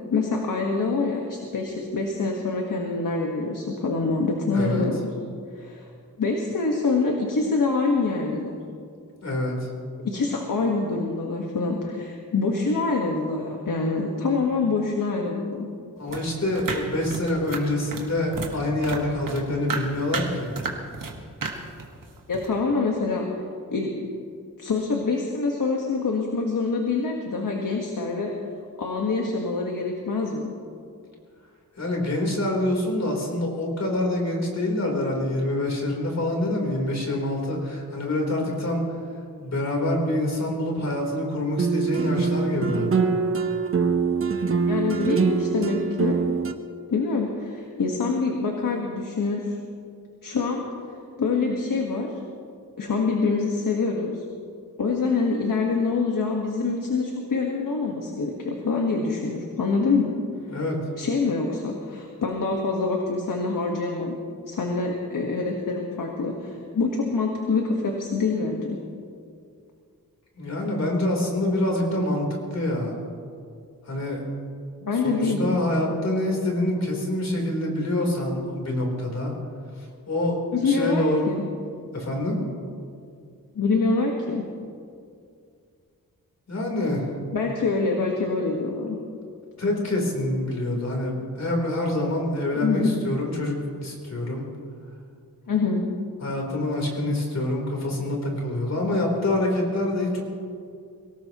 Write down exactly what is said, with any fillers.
Mesela ailede var ya işte beş beş sene sonra kendini nerede falan muhabbetini evet. beş sene sonra ikisi de aynı yerde. Evet. İkisi aynı durumdalar falan. Boşuna ayrıldılar yani. Tamamen boşuna ayrıldılar. Ama işte beş sene öncesinde aynı yerde kalacaklarını bilmiyorlar. Ya tamam da mesela sonuçta beş sene sonrasını konuşmak zorunda değiller ki, daha gençler ve anı yaşamaları gerekmez mi? Yani gençler diyorsun da aslında o kadar da genç değiller herhalde, yirmi beşlerinde falan değil mi? yirmi beş yirmi altı. Hani böyle artık tam beraber bir insan bulup hayatını kurmak isteyeceğin yaşlar gibi. Yani değil işte demek ki. Bilmiyorum. İnsan bir bakar, bir düşünür. Şu an böyle bir şey var. Şu an birbirimizi seviyoruz. O yüzden hani ileride ne olacağı bizim için de çok bir önemli olmaması gerekiyor falan diye düşünüyorum. Anladın mı? Evet. Şey mi yoksa ben daha fazla vaktimi seninle harcayamam. Seninle e, hedeflerim farklı. Bu çok mantıklı bir kafa yapısı değil bence. Yani bence aslında birazcık da mantıklı ya. Hani Aynen sonuçta değil. Hayatta ne istediğini kesin bir şekilde biliyorsan bir noktada o şey doğru. Efendim? Bilmiyorlar ki. Yani belki öyle, belki böyle diyorlar. Ted kesin biliyordu. Hani her, her zaman evlenmek istiyorum, çocuk istiyorum. Hı hı. Hayatımın aşkını istiyorum kafasında takılıyordu ama yaptığı hareketler de hiç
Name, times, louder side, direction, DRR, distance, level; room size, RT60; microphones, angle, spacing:
voice 1, 0.1-5.0 5.5-5.9 6.2-8.6 10.0-15.7 22.3-23.2 23.7-24.1 24.6-28.3 28.8-30.5 44.7-46.2 46.9-49.6 50.2-50.6 50.9-52.2 52.8-54.2 54.8-60.1 61.0-64.2 64.5-68.8 74.8-75.5 80.5-81.5 83.6-84.4 87.3-89.0 92.6-92.9 95.5-95.9, left 4 dB, 65° left, 0 dB, 1.6 m, -25 dB
voice 2, 4.5-4.8 9.2-9.7 16.0-20.5 31.8-38.8 39.4-43.1 60.5-60.8 70.4-72.9 73.9-74.2 75.0-79.3 80.1-81.3 81.9-82.4 86.5-87.1 89.6-94.4 96.2-100.2, left 1 dB, 50° left, -1 dB, 3.9 m, -26 dB
sound 1, 16.1-18.6 18.8-21.2 21.4-22.5, right 4 dB, 65° right, 1.8 m, -32 dB
sound 2, 41.6-46.5, right 5 dB, 40° right, 0.8 m, -24 dB
23.0 x 18.0 x 3.1 m, 2.3 s
wide cardioid pair, 140°, 35 cm